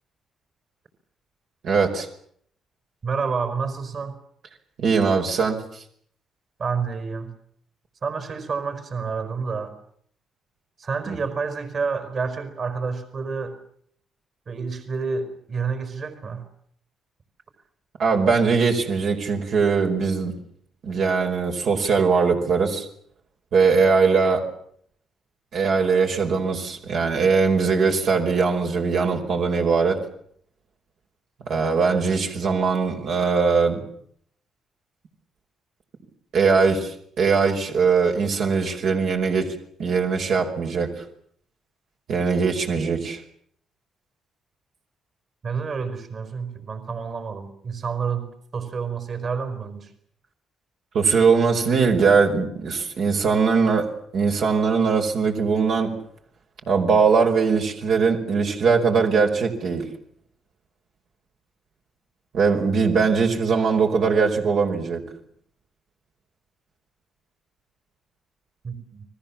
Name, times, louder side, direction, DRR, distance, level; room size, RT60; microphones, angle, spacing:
voice 1, 1.6-2.1 4.8-5.8 11.1-11.2 18.0-20.3 20.8-22.9 23.5-24.4 25.5-30.0 31.4-33.8 36.3-39.5 39.8-41.0 42.1-43.2 50.9-53.9 54.1-55.9 56.7-59.9 62.3-65.0, right 5 dB, 70° right, 2 dB, 5.0 m, -21 dB
voice 2, 3.0-4.2 6.6-7.3 8.0-9.7 10.8-13.6 14.5-16.4 45.4-49.9 68.6-69.0, right 5 dB, 50° right, 9 dB, 5.0 m, -29 dB
30.0 x 21.5 x 7.4 m, 0.64 s
cardioid pair, 90°, 0 cm